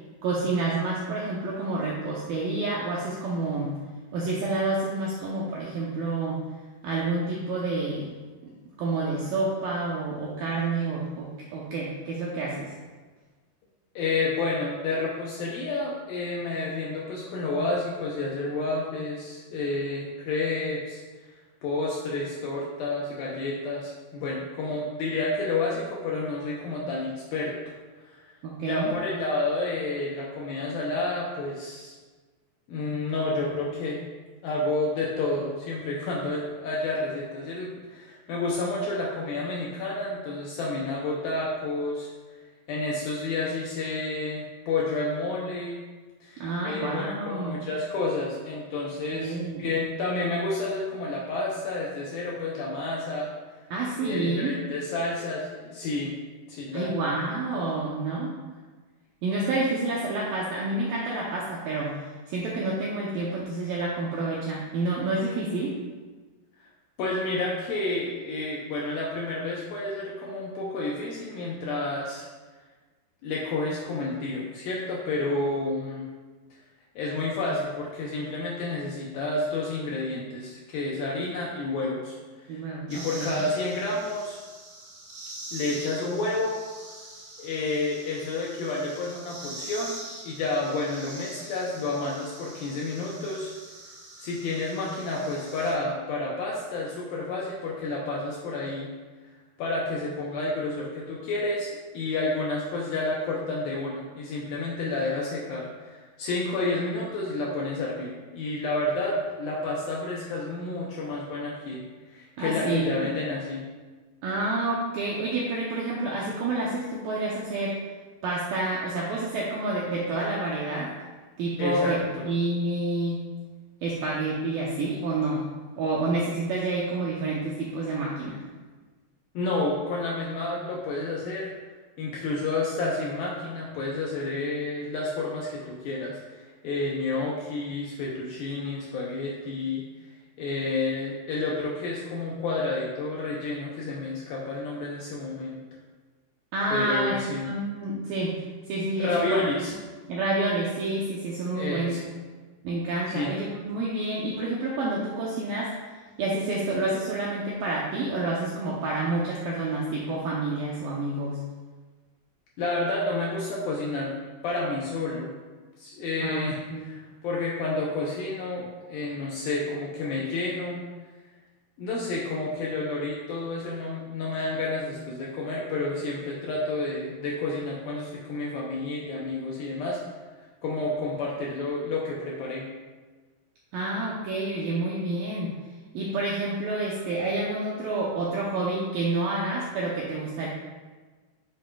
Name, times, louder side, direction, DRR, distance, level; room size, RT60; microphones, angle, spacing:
voice 1, 0.2-3.8 4.1-6.4 6.8-8.2 8.8-12.7 28.4-28.9 46.4-47.6 49.1-49.7 53.7-54.6 56.7-58.3 59.2-65.8 82.5-83.3 112.4-113.1 114.2-117.8 118.2-120.9 121.4-123.2 123.8-125.5 125.8-128.4 146.5-148.3 148.7-149.8 150.1-152.0 152.6-155.7 156.2-161.4 166.2-166.8 183.7-185.5 185.9-190.5, right 2 dB, 80° right, -4 dB, 2.1 m, -29 dB
voice 2, 14.0-21.0 21.6-27.5 28.0-28.2 28.7-31.9 32.7-34.0 34.4-42.1 42.7-45.8 46.2-53.3 54.0-56.1 56.5-56.9 67.0-72.3 73.2-76.1 77.0-82.2 82.5-82.6 82.9-84.4 85.5-87.0 87.4-93.5 94.2-98.9 99.6-111.8 112.1-113.7 121.6-122.2 129.3-131.5 132.0-139.9 140.4-145.6 146.7-147.5 149.0-149.7 151.6-152.0 153.1-153.3 162.6-164.2 164.4-165.3 165.8-167.0 167.2-170.8 171.8-180.0 180.6-182.7, left 2 dB, 75° left, -3 dB, 2.3 m, -30 dB
sound 1, 82.9-95.7, right 2 dB, 50° right, 1.7 m, -44 dB
9.9 x 7.1 x 2.3 m, 1.3 s
omnidirectional pair, 5.0 m